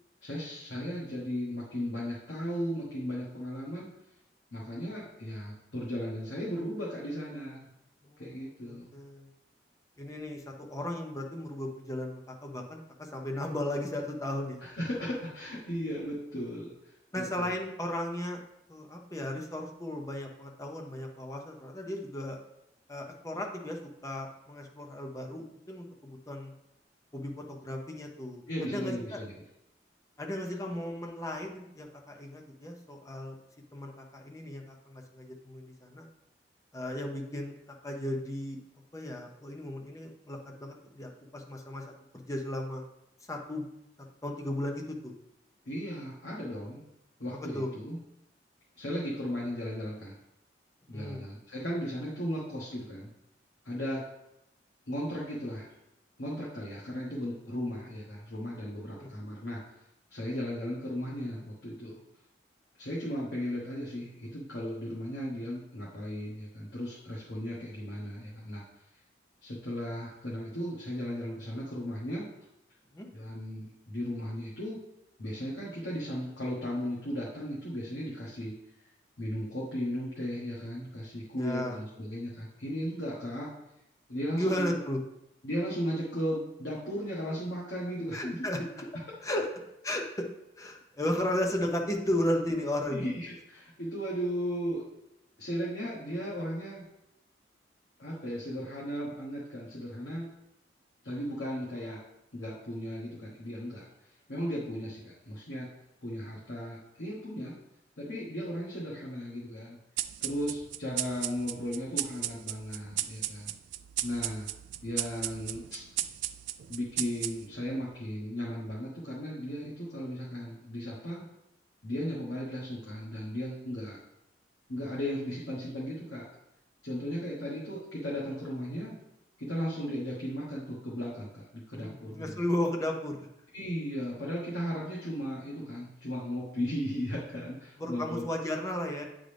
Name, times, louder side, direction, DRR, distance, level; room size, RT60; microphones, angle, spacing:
voice 1, 0.2-3.9 4.5-7.7 8.2-8.9 14.6-17.5 28.5-29.4 45.6-46.8 47.2-48.0 48.8-50.1 50.9-53.1 53.6-54.0 54.9-55.7 56.2-59.6 60.1-62.0 62.8-68.6 69.4-72.3 73.1-74.8 75.2-78.5 79.2-83.5 84.1-84.8 85.4-88.9 89.3-89.4 92.9-94.8 95.4-96.8 98.0-100.3 101.0-102.0 102.3-103.9 104.3-105.7 106.0-107.6 108.0-109.8 110.2-113.5 114.0-114.5 114.8-115.8 116.7-121.2 121.8-124.0 124.7-126.3 126.8-128.9 129.4-132.4 133.5-138.2, equal, 75° left, -6 dB, 1.3 m, -36 dB
voice 2, 8.0-9.3 10.0-14.6 17.1-18.4 18.7-22.4 22.9-26.5 27.1-29.2 30.2-33.4 33.7-36.1 36.7-37.5 37.8-38.6 38.9-41.8 42.1-42.8 43.3-43.7 44.2-45.1 47.5-47.8 50.9-51.2 53.9-54.0 58.9-59.1 72.9-73.1 81.4-81.8 84.3-85.0 88.1-88.6 89.2-89.5 89.8-90.2 90.6-93.1 131.8-133.3 137.8-139.0, left 1 dB, 20° left, 2 dB, 0.7 m, -35 dB
sound 1, 110.0-117.7, right 14 dB, 85° right, 0.3 m, -36 dB
8.6 x 3.9 x 3.4 m, 0.86 s
head